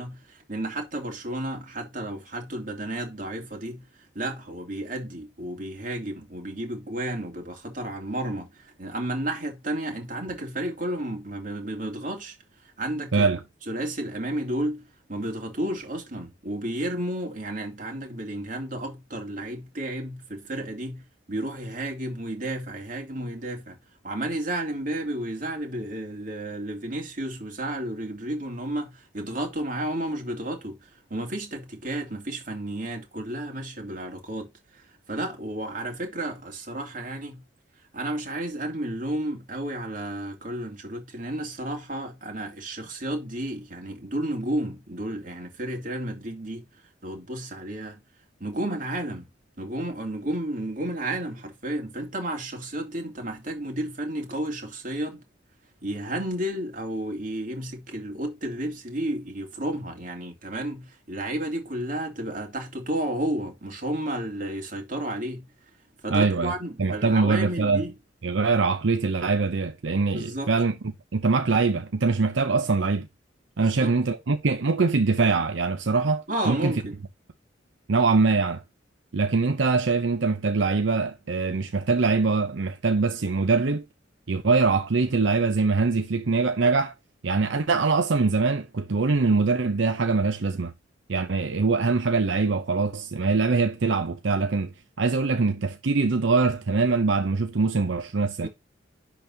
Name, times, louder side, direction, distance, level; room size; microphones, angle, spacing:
voice 1, 0.0-3.9 4.1-12.4 12.6-13.3 13.7-23.8 24.0-37.4 37.9-46.6 47.0-48.0 48.4-49.3 49.6-55.2 55.8-65.5 66.0-67.9 70.1-70.5 73.6-73.9 76.3-77.0 98.4-98.5, right 1 dB, 45° right, 2.6 m, -32 dB
voice 2, 66.1-66.5 66.8-67.8 68.2-70.7 71.1-73.1 73.6-76.7 77.9-78.6 79.1-83.8 84.3-86.9 87.2-90.7 91.1-94.7 95.0-98.5, right 4 dB, 80° right, 0.7 m, -23 dB
10.5 x 4.1 x 2.8 m
head